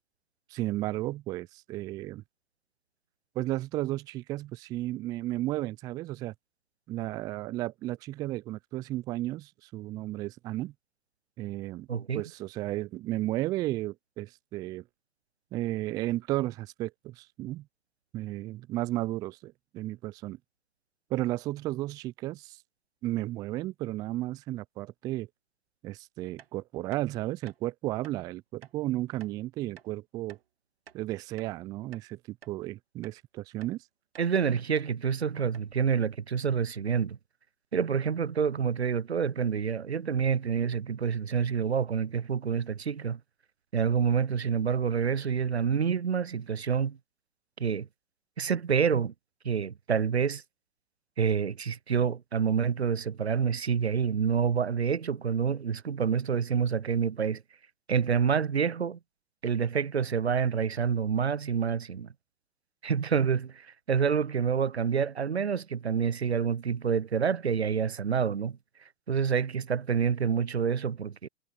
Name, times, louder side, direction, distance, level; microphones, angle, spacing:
voice 1, 0.5-2.2 3.4-6.3 6.9-10.7 11.4-11.9 12.1-14.8 15.5-17.7 18.1-20.4 21.1-22.6 23.0-25.3 25.8-30.4 30.9-33.8, right 16 dB, 10° right, 0.3 m, -33 dB
voice 2, 11.9-12.2 34.2-37.2 37.7-43.2 43.7-47.0 47.6-47.9 48.4-49.1 49.4-50.4 51.2-57.4 57.9-59.0 59.4-62.1 62.8-68.6 69.1-71.3, right 7 dB, 85° right, 0.6 m, -27 dB
sound 1, 26.4-26.5 26.9-27.1 27.4-27.6 28.0-28.2 28.6-28.8 29.2-29.3 29.8-29.9 30.3-30.5 30.9-31.6 31.9-32.1 32.4-32.6 33.0-33.2 33.6-33.8 34.1-34.3 34.8-34.9 35.2-35.3 35.5-35.7, right 8 dB, 65° right, 2.6 m, -53 dB
figure-of-eight pair, 110°, 32 cm